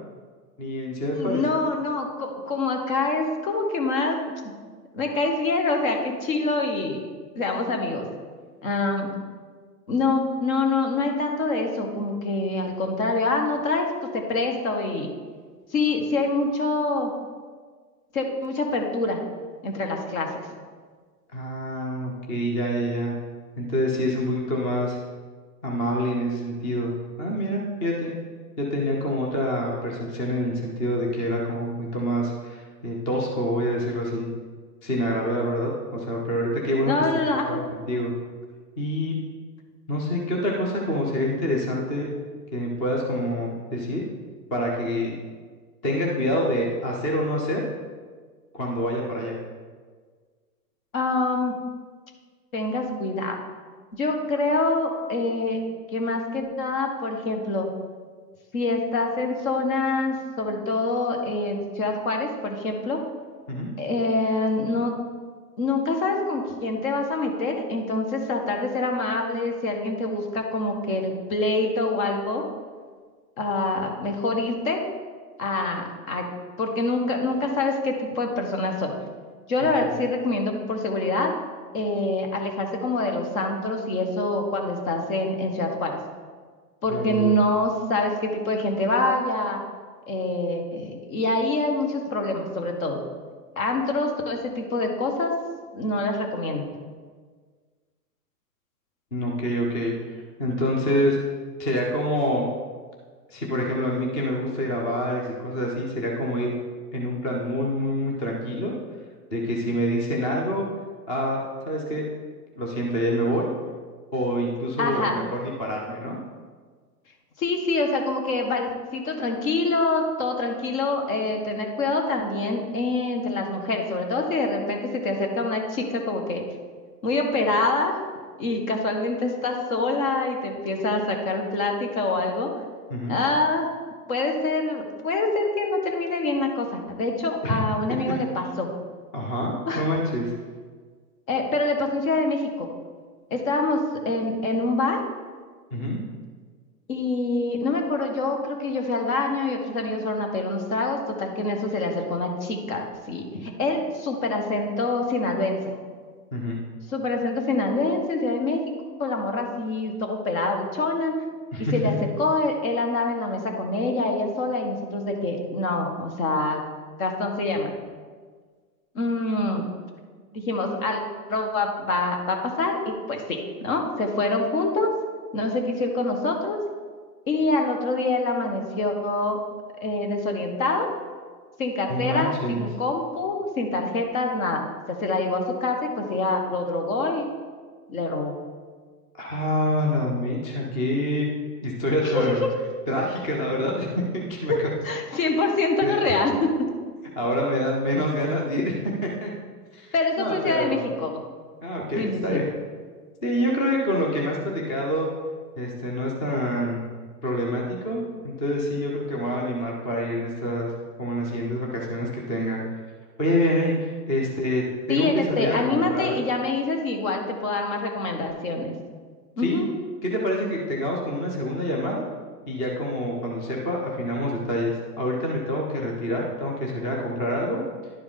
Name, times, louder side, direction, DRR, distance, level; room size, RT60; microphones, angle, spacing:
voice 1, 0.6-1.4 21.3-23.1 23.6-25.0 25.6-28.2 28.6-34.3 34.8-36.9 37.5-38.1 38.8-39.2 39.9-42.1 42.5-44.0 44.5-45.1 45.8-47.6 48.5-49.4 63.5-63.7 79.6-79.9 86.9-87.4 99.1-101.2 101.6-102.5 103.3-106.5 106.9-108.7 109.3-110.6 111.1-112.0 112.6-113.5 114.1-116.2 132.9-133.2 137.4-137.6 137.9-138.0 139.1-140.3 145.7-146.0 156.3-156.6 161.5-161.7 181.9-182.6 189.2-191.3 191.6-192.4 192.9-193.9 194.1-194.7 195.1-195.2 195.8-196.0 197.2-198.7 199.0-199.3 199.7-199.9 200.2-200.9 201.6-202.5 203.2-205.1 205.6-206.8 207.2-210.7 211.0-212.6 213.2-216.1 219.4-219.6 220.0-222.0 222.5-227.6, equal, 15° left, -1 dB, 0.4 m, -26 dB
voice 2, 1.1-4.2 4.4-4.5 4.9-7.0 7.3-8.0 8.6-9.1 9.9-15.1 15.7-17.1 18.1-19.2 19.6-20.5 36.9-37.7 50.9-51.6 52.5-53.4 54.0-55.6 55.9-57.7 58.5-63.0 63.8-65.0 65.6-72.4 73.4-74.8 75.4-76.3 76.6-78.9 79.5-81.4 81.7-86.0 86.8-89.6 90.1-93.0 93.6-95.4 95.7-96.6 114.8-115.2 117.4-126.4 127.0-128.0 128.4-132.5 133.1-133.7 134.1-138.7 139.6-139.9 141.3-142.7 143.3-145.0 146.9-155.8 156.9-158.7 159.0-161.1 161.7-166.6 167.0-167.7 168.9-169.7 170.3-171.0 171.3-174.9 175.3-176.6 177.3-179.4 179.8-180.9 181.6-187.2 187.9-188.3 192.0-192.5 194.5-194.6 194.8-196.7 199.9-201.2 202.0-202.4 214.9-218.7 219.4-219.7, left 2 dB, 55° left, 3 dB, 1.5 m, -25 dB
11.0 x 4.7 x 3.7 m, 1.5 s
hypercardioid pair, 125°, 48 cm